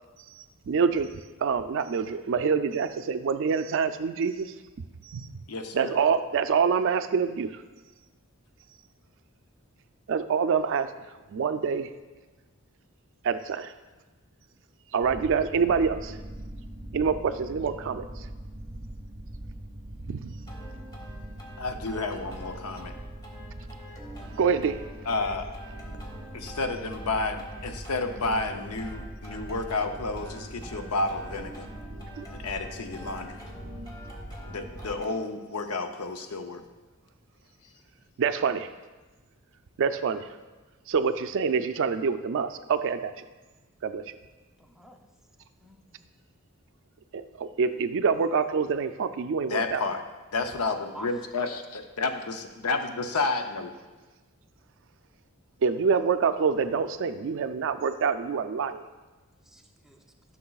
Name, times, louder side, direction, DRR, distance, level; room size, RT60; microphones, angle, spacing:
voice 1, 0.7-1.1 1.4-4.5 5.0-5.3 5.7-7.6 10.1-10.9 11.3-11.9 13.2-13.7 14.9-16.2 16.9-18.1 20.1-20.4 24.4-24.8 32.2-32.3 38.2-38.7 39.8-40.3 40.9-43.1 43.8-44.0 47.1-49.8 55.6-58.8, right 6 dB, 60° right, 10 dB, 0.4 m, -26 dB
voice 2, 5.5-6.0 21.6-22.9 25.0-25.5 26.3-31.7 32.3-33.5 34.5-36.6 49.4-50.0 50.3-51.6 52.0-53.7, left 3 dB, 80° left, 6 dB, 0.6 m, -31 dB
sound 1, 15.0-34.9, right 1 dB, 20° right, 1.0 m, -42 dB
sound 2, 20.5-35.2, equal, 20° left, 1.2 m, -47 dB
voice 3, 44.6-45.1 45.6-46.1 50.5-51.1 59.4-60.0, right 1 dB, ahead, 1 dB, 0.5 m, -48 dB
12.5 x 6.0 x 2.4 m, 1.2 s
head